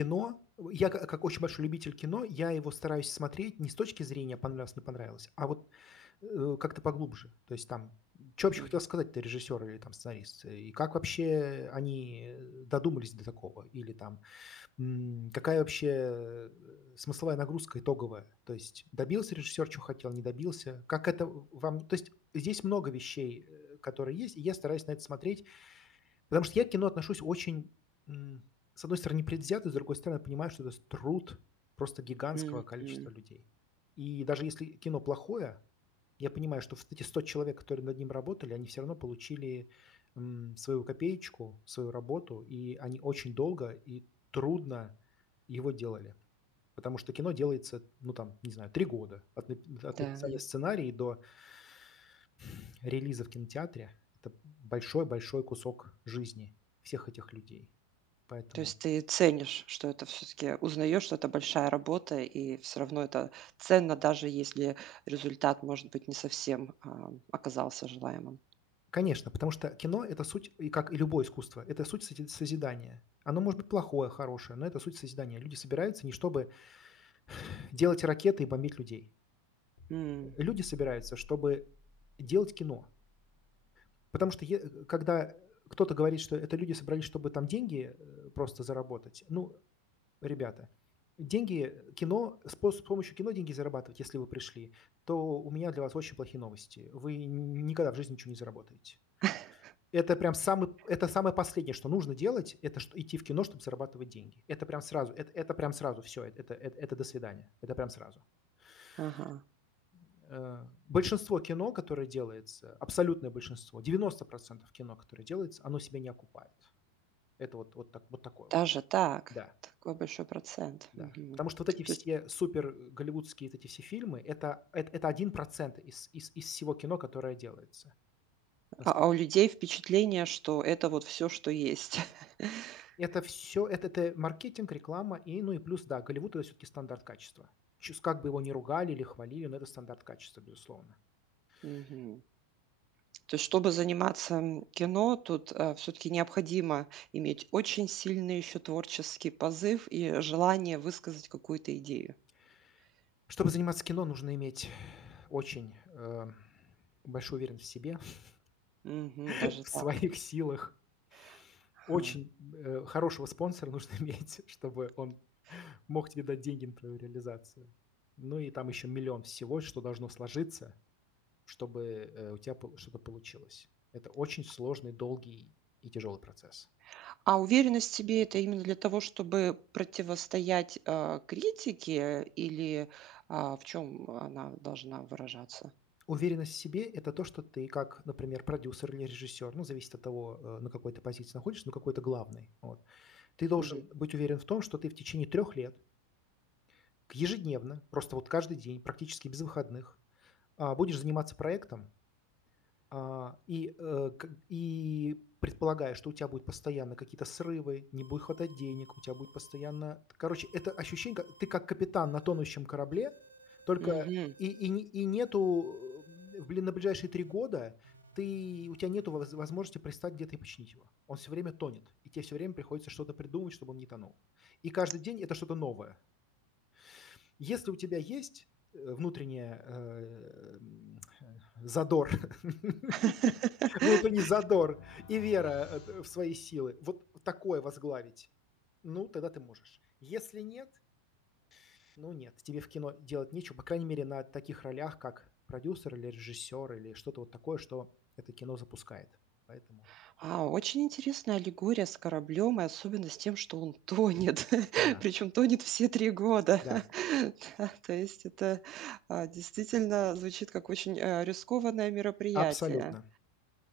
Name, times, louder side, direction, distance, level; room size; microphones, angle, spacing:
voice 1, 0.0-7.9 8.2-22.0 22.3-25.9 26.3-27.7 28.1-28.4 28.8-31.4 31.8-33.4 34.0-35.5 36.2-44.0 44.3-44.9 45.5-46.1 46.8-49.2 49.5-53.9 54.2-56.5 56.8-57.6 58.3-58.7 68.9-73.0 73.3-79.0 80.2-81.6 82.2-82.9 84.1-85.5 85.8-89.6 90.2-90.7 91.2-98.9 99.9-108.1 108.6-109.2 109.9-116.4 117.4-117.8 118.4-118.5 119.4-119.5 120.9-121.1 121.4-127.8 128.8-128.9 133.0-137.5 137.8-140.9 141.6-141.8 153.4-156.5 157.0-158.3 159.3-160.7 161.2-161.6 161.9-165.2 165.5-167.7 168.2-170.7 171.6-173.6 174.0-175.5 175.9-176.6 186.1-195.7 197.1-199.9 200.6-201.9 202.9-205.2 205.4-213.1 213.7-214.1 214.4-217.7 218.2-220.7 221.1-221.8 222.1-224.1 224.4-225.9 226.8-228.4 228.7-233.1 233.7-236.9 237.3-238.3 238.8-239.8 240.0-240.7 241.5-245.2 245.5-247.9 248.4-249.0 249.5-249.8 254.8-255.0 256.6-256.8 262.3-263.0, left 7 dB, 25° left, 0.6 m, -36 dB
voice 2, 32.3-33.1 49.9-50.4 58.5-68.4 79.9-80.3 99.2-99.7 109.0-109.4 118.5-119.4 119.9-121.4 128.8-132.9 141.6-142.2 143.3-152.1 158.8-159.8 161.1-161.4 161.8-162.0 165.5-165.6 176.8-185.6 193.6-193.7 213.8-214.3 232.9-233.3 233.6-234.3 249.9-262.9, right 13 dB, 35° right, 0.3 m, -33 dB
sound 1, 79.8-84.3, left 3 dB, 80° left, 2.5 m, -54 dB
sound 2, 207.4-207.5 208.0-209.8 210.3-211.5 212.0-212.4 212.9-214.7 215.2-216.5 217.0-217.3 217.8-219.7, right 3 dB, 85° right, 1.0 m, -58 dB
sound 3, 233.2-237.0, left 4 dB, 55° left, 1.3 m, -54 dB
13.0 x 5.8 x 3.4 m
figure-of-eight pair, 90°, 0 cm